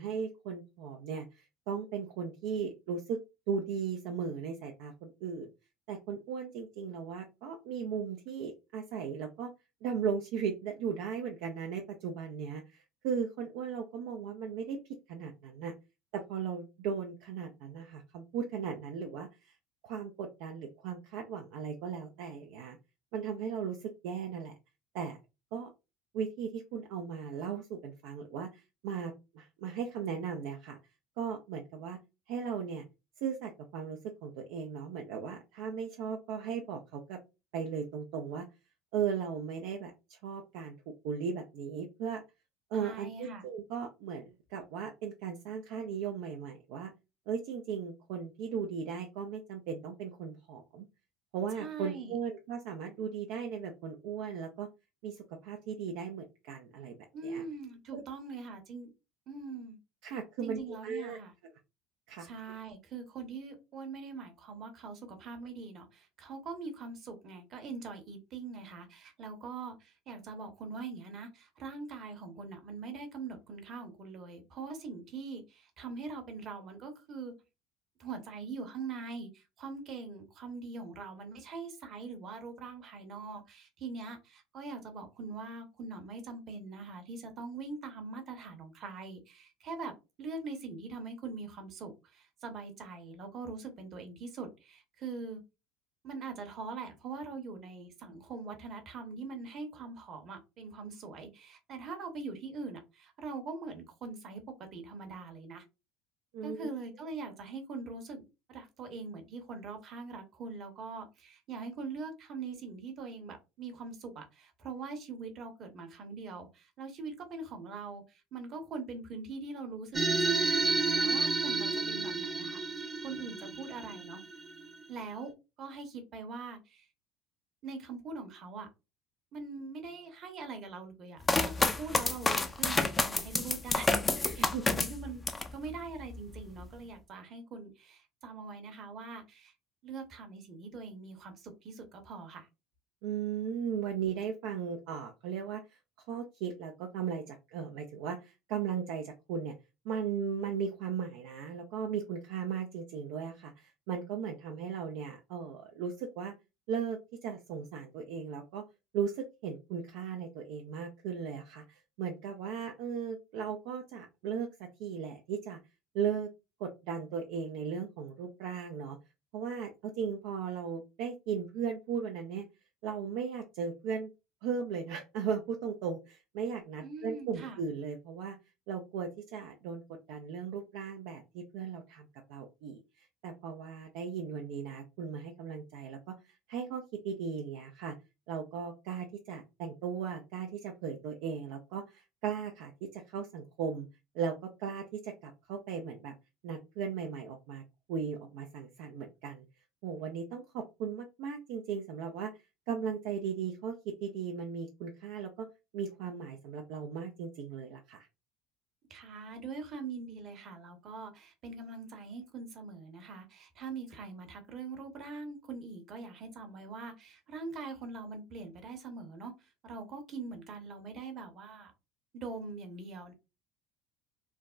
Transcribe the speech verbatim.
ให้คนผอมเนี่ยต้องเป็นคนที่รู้สึกดูดีเสมอในสายตาคนอื่นแต่คนอ้วนจริงๆแล้วอะก็มีมุมที่อาศัยแล้วก็ดำรงชีวิตดอยู่ได้เหมือนกันนะในปัจจุบันเนี้ยคือคนอ้วนเราก็มองว่ามันไม่ได้ผิดขนาดนั้นน่ะแต่พอเราโดนขนาดนั้นน่ะค่ะคำพูดขนาดนั้นหรือว่าความกดดันหรือความคาดหวังอะไรก็แล้วแต่อย่างเงี้ยมันทำให้เรารู้สึกแย่นั่นแหละแต่ก็วิธีที่คุณเอามาเล่าสู่กันฟังหรือว่ามามามาให้คำแนะนำเนี่ยค่ะ ก็เหมือนกับว่าให้เราเนี่ยซื่อสัตย์กับความรู้สึกของตัวเองเนาะเหมือนแบบว่าถ้าไม่ชอบก็ให้บอกเขากลับไปเลยตรงๆว่าเออเราไม่ได้แบบชอบการถูกบุลลีแบบนี้เพื่อเอ่อใช่อันที่จริงค่ะก็เหมือนกับว่าเป็นการสร้างค่านิยมใหม่ๆว่าเฮ้ยจริงๆคนที่ดูดีได้ก็ไม่จำเป็นต้องเป็นคนผอมเพราะว่าใช่คนอ้วนก็สามารถดูดีได้ในแบบคนอ้วนแล้วก็มีสุขภาพที่ดีได้เหมือนกันอะไรแบบอืเนี้ยมถูกต้องเลยค่ะจริงอืมค่ะคือมันจริงๆแล้วดีมาเนี่ยค่ะ กค่ะใช่ ค่ะ คือคนที่อ้วนไม่ได้หมายความว่าเขาสุขภาพไม่ดีเนาะเขาก็มีความสุขไงก็ enjoy eating ไงคะแล้วก็อยากจะบอกคุณว่าอย่างเงี้ยนะร่างกายของคุณน่ะมันไม่ได้กำหนดคุณค่าของคุณเลยเพราะว่าสิ่งที่ทำให้เราเป็นเรามันก็คือหัวใจที่อยู่ข้างในความเก่งความดีของเรามันไม่ใช่ไซซ์หรือว่ารูปร่างภายนอกทีเนี้ยก็อยากจะบอกคุณว่าคุณน่ะไม่จำเป็นนะคะที่จะต้องวิ่งตามมาตรฐานของใคร แค่แบบเลือกในสิ่งที่ทำให้คุณมีความสุขสบายใจแล้วก็รู้สึกเป็นตัวเองที่สุดคือมันอาจจะท้อแหละเพราะว่าเราอยู่ในสังคมวัฒนธรรมที่มันให้ความผอมอะเป็นความสวยแต่ถ้าเราไปอยู่ที่อื่นน่ะเราก็เหมือนคนไซซ์ปกติธรรมดาเลยนะอืก็คือเลยก็เลยอยากจะให้คุณรู้สึกรักตัวเองเหมือนที่คนรอบข้างรักคุณแล้วก็อยากให้คุณเลือกทำในสิ่งที่ตัวเองแบบมีความสุขอะเพราะว่าชีวิตเราเกิดมาครั้งเดียวแล้วชีวิตก็เป็นของเรา มันก็ควรเป็นพื้นที่ที่เรารู้สึกดีเสมอถึงแม้ว่าหุ่นเราจะเป็นแบบไหนอะค่ะคนอื่นจะพูดอะไรเนาะแล้วก็ให้คิดไปว่าในคำพูดของเขาอะมันไม่ได้ให้อะไรกับเราเลยอะเขาพูดแล้วเราขึ้นไปต่อให้พูดได้อันนี้คือมันก็ไม่ได้อะไรจริงๆเนาะก็เลยอยากจะให้คุณจำเอาไว้นะคะว่าเลือกทำในสิ่งที่ตัวเองมีความสุขที่สุดก็พอค่ะอืมวันนี้ได้ฟังเอ่อเขาเรียกว่าข้อคิดแล้วก็กำไรจากเอ่อหมายถึงว่ากำลังใจจากคุณเนี่ยมันมันมีความหมายนะแล้วก็มีคุณค่ามากจริงๆด้วยอะค่ะมันก็เหมือนทำให้เราเนี่ยเอ่อรู้สึกว่าเลิกที่จะสงสารตัวเองแล้วก็รู้สึกเห็นคุณค่าในตัวเองมากขึ้นเลยอะค่ะเหมือนกับว่าเออเราก็จะเลิกสักทีแหละที่จะเลิกกดดันตัวเองในเรื่องของรูปร่างเนาะเพราะว่าเอาจริงพอเราได้ยินเพื่อนพูดวันนั้นเนี่ย เราไม่อยากเจอเพื่อนเพิ่มเลยนะเออพูดตรงๆไม่อยากนัอืดเพื่อนมกลุ่มค่ะอื่นเลยเพราะว่าเรากลัวที่จะโดนกดดันเรื่องรูปร่างแบบที่เพื่อนเราทำกับเราอีกแต่พอว่าได้ยินวันนี้นะคุณมาให้กำลังใจแล้วก็ให้ข้อคิดดีๆอย่างเงี้ยค่ะเราก็กล้าที่จะแต่งตัวกล้าที่จะเผยตัวเองแล้วก็กล้าค่ะที่จะเข้าสังคมแล้วก็กล้าที่จะกลับเข้าไปเหมือนแบบนัดเพื่อนใหม่ๆออกมาคุยออกมาสังสรรค์เหมือนกัน โอ้โฮวันนี้ต้องขอบคุณมากๆจริงๆสำหรับว่ากำลังใจดีๆข้อคิดดีๆมันมีคุณค่าแล้วก็มีความหมายสำหรับเรามากจริงๆเลยล่ะค่ะค่ะด้วยความยินดีเลยค่ะแล้วก็เป็นกำลังใจให้คุณเสมอนะคะถ้ามีใครมาทักเรื่องรูปร่างคุณอีกก็อยากให้จำไว้ว่าร่างกายคนเรามันเปลี่ยนไปได้เสมอเนาะเราก็กินเหมือนกันเราไม่ได้แบบว่าดมอย่างเดียว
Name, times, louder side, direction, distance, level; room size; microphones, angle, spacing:
voice 1, 0.0-3.2 3.5-5.5 5.9-9.5 9.8-14.8 15.1-15.7 16.1-19.5 19.8-22.8 23.1-24.5 24.9-25.2 25.5-25.7 26.1-30.8 31.2-32.0 32.3-32.9 33.2-37.2 37.5-38.5 38.9-40.8 41.0-42.2 42.7-46.9 47.3-50.9 51.3-54.7 55.0-57.0 57.2-57.4 60.0-61.2 62.1-62.3 106.3-106.7 134.4-134.6 143.0-145.6 146.1-149.5 149.8-156.3 156.7-158.6 158.9-165.6 165.9-166.3 166.6-169.0 169.3-172.5 172.8-174.1 174.4-178.4 178.7-179.8 180.1-186.2 186.5-187.9 188.3-193.9 194.1-196.1 196.4-197.6 197.9-199.4 199.8-202.3 202.7-205.5 205.7-208.1, right 7 dB, 70° right, 0.4 m, -37 dB
voice 2, 42.7-43.4 51.6-52.2 57.1-58.9 59.3-59.8 60.4-61.3 62.2-77.3 78.0-95.4 96.0-104.4 104.7-105.6 106.4-108.2 108.5-124.2 124.9-125.3 125.6-126.9 127.6-128.7 129.3-134.0 134.3-135.2 135.5-139.5 139.8-142.5 176.8-177.6 208.9-219.3 219.6-221.7 222.1-223.1, right 4 dB, 50° right, 0.9 m, -43 dB
sound 1, 119.9-124.8, right 3 dB, 25° right, 0.6 m, -31 dB
sound 2, 131.2-135.5 136.0-136.6, left 3 dB, 20° left, 0.5 m, -29 dB
3.3 x 2.0 x 2.4 m
hypercardioid pair, 80°, 0 cm